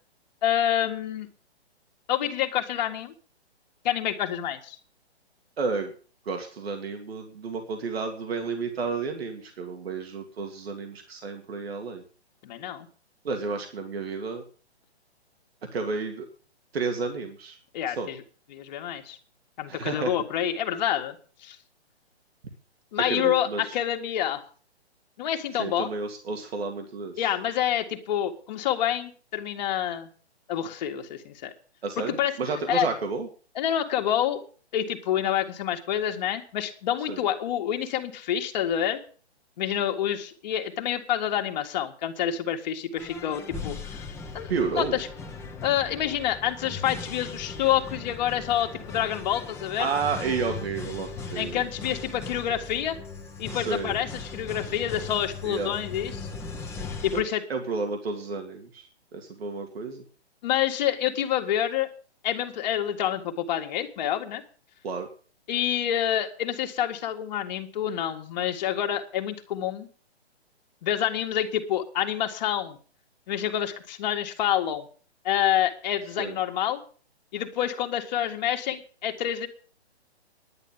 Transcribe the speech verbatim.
Um, ouvi dizer que gostas de anime. Que anime é que gostas mais? Uh, gosto de anime de uma quantidade bem limitada de animes, que eu não vejo todos os animes que saem por aí além. Também não. Mas eu acho que na minha vida acabei três animes. Yeah, devias ver mais. Há muita coisa boa por aí. É verdade. My Academia, Hero mas... Academia. Não é assim tão Sim, bom. Também ouço, ouço falar muito disso. Yeah, mas é tipo, começou bem, termina aborrecido, vou ser sincero. Porque parece, mas já, te, é, mas já acabou? Ainda não acabou. E tipo, ainda vai acontecer mais coisas, né? Mas dão muito... O, o início é muito fixe, estás a ver? Imagina os... E também é por causa da animação, que antes era super fixe e depois ficou tipo... Notas... Uh, imagina, antes as fights vias os socos e agora é só tipo Dragon Ball, estás a ver? Ah, e horrível. Em que antes vias tipo a coreografia e depois Sim. desaparece as coreografias, é só explosões yeah. e isso. E por isso é... é o problema de todos os animes. É sempre uma coisa. Mas eu estive a ver, é, mesmo, é literalmente para poupar dinheiro, como é óbvio, né? Claro. E uh, eu não sei se já viste algum anime, tu ou não, mas agora é muito comum ver animes em que tipo, a animação, imagina quando os personagens falam, uh, é desenho Sim. normal, e depois quando as pessoas mexem é três D.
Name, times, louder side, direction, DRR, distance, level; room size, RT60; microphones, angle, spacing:
voice 1, 0.4-1.3 2.1-3.1 3.8-4.8 12.4-12.9 17.7-18.2 18.5-19.2 19.6-21.2 21.4-21.6 22.9-24.4 25.2-25.9 27.2-30.1 30.5-31.5 32.0-32.3 32.7-32.9 33.6-34.4 34.7-39.0 39.6-44.1 44.3-45.1 45.6-49.9 51.4-53.0 53.4-56.3 57.0-57.4 60.4-61.9 62.2-64.4 65.5-69.9 70.8-72.8 73.3-74.9 75.2-76.8 77.3-79.5, left 11 dB, 40° left, 4 dB, 2.1 m, -27 dB
voice 2, 5.6-5.9 6.3-12.0 13.2-14.4 15.7-16.3 16.7-17.6 18.0-18.1 19.7-20.1 23.1-23.6 25.6-27.1 31.8-33.3 37.1-37.2 44.5-45.0 49.8-51.6 53.5-54.0 55.4-55.8 57.1-58.9 59.1-60.0 64.8-65.1 76.2-76.4, right 4 dB, 65° right, 4 dB, 2.2 m, -31 dB
sound 1, 43.0-57.2, left 4 dB, 10° left, 1.3 m, -38 dB
11.0 x 9.1 x 7.3 m, 0.40 s
figure-of-eight pair, 135°, 33 cm